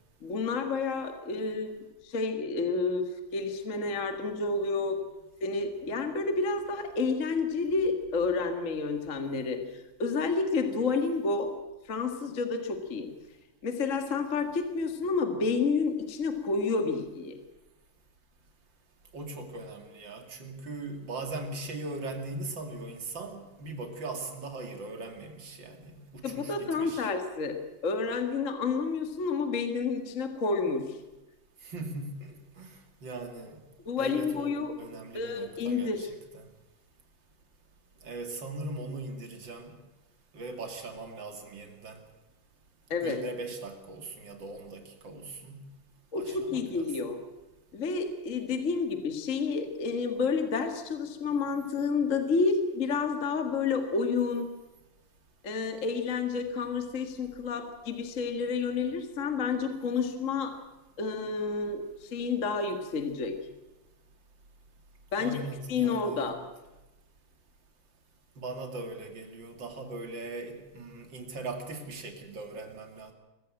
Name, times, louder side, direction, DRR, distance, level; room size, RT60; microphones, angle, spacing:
voice 1, 0.2-1.7 2.0-5.0 5.4-9.6 10.0-11.5 11.9-13.1 13.6-17.4 26.2-27.6 27.8-30.8 33.8-34.7 35.1-36.1 42.9-43.2 46.1-47.2 47.7-54.5 55.4-60.5 61.0-63.4 65.1-65.4 65.7-66.4, left 4 dB, 40° left, 6 dB, 1.1 m, -30 dB
voice 2, 19.1-27.1 31.6-33.6 34.0-36.5 38.0-39.8 40.3-42.0 42.9-45.6 46.2-47.1 65.2-66.3 68.4-73.1, right 2 dB, 35° right, 5 dB, 2.6 m, -40 dB
21.0 x 15.0 x 8.9 m, 1.0 s
omnidirectional pair, 4.2 m